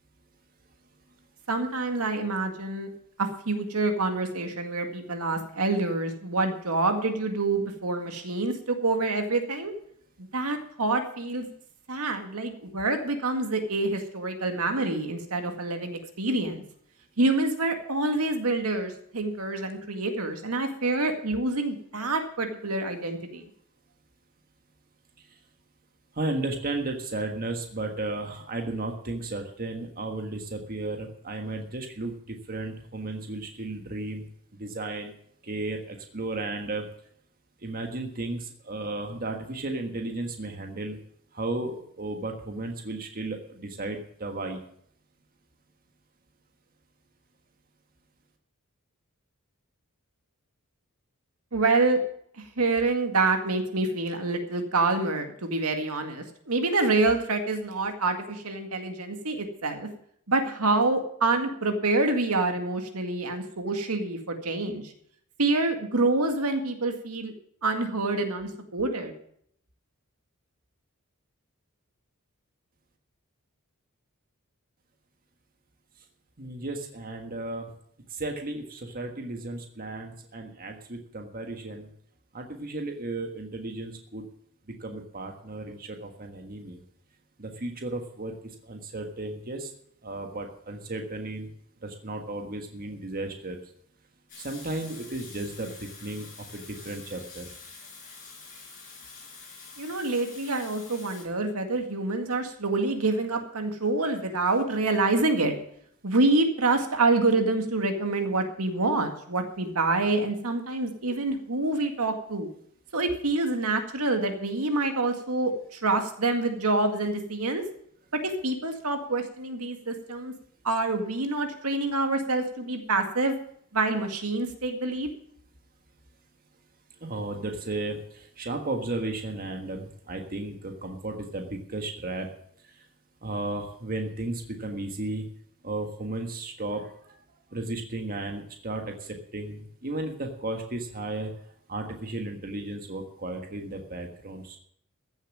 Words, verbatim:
Sometimes I imagine a future conversation where people ask elders, what job did you do before machines took over everything? That thought feels sad. Like work becomes a historical memory instead of a living experience. Humans were always builders, thinkers, and creators, and I fear losing that particular identity. I understand that sadness, but uh, I do not think certain I will disappear. I might just look different. Humans will still dream, design, care, explore, and uh, imagine things uh, the artificial intelligence may handle. How, oh, but humans will still decide the why. Well, hearing that makes me feel a little calmer, to be very honest. Maybe the real threat is not artificial intelligence itself, but how unprepared we are emotionally and socially for change. Fear grows when people feel unheard and unsupported. Yes, and uh, exactly if society listens, plans, and acts with comparison, artificial uh, intelligence could become a partner instead of an enemy. The future of work is uncertain, yes, uh, but uncertainty does not always mean disasters. Sometimes it is just the beginning of a different chapter. You know, lately I also wonder whether humans are slowly giving up control without realizing it. We trust algorithms to recommend what we watch, what we buy, and sometimes even who we talk to. So it feels natural that we might also trust them with jobs and decisions. But if people stop questioning these systems, are we not training ourselves to be passive while machines take the lead? Oh, that's a sharp observation, and um, I think uh, comfort is the biggest trap. Uh, when things become easy, uh, humans stop resisting and start accepting. Even if the cost is higher, artificial intelligence work quietly in the backgrounds.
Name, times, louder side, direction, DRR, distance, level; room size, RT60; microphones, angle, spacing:
voice 1, 1.5-2.9 3.2-9.7 10.3-11.5 11.9-16.6 17.2-23.4 51.5-52.0 52.4-59.9 60.3-64.9 65.4-67.3 67.6-69.1 99.8-105.6 106.0-112.5 112.9-117.6 118.2-120.3 120.6-123.4 123.7-125.1, right 2 dB, 85° right, 5 dB, 2.0 m, -27 dB
voice 2, 26.1-34.2 34.6-35.1 35.4-36.8 37.6-41.0 41.3-44.6 76.4-77.7 78.1-81.9 82.3-84.2 84.8-86.8 87.4-88.3 88.6-89.7 90.0-91.5 91.8-93.6 94.4-96.3 96.5-97.5 127.0-132.3 133.2-135.2 135.6-136.9 137.5-141.3 141.7-144.6, right 2 dB, 40° right, 4 dB, 1.5 m, -34 dB
Water tap faucet / Sink (filling or washing), 94.3-101.2, left 4 dB, 40° left, 6.3 m, -46 dB
14.5 x 7.3 x 7.3 m, 0.66 s
head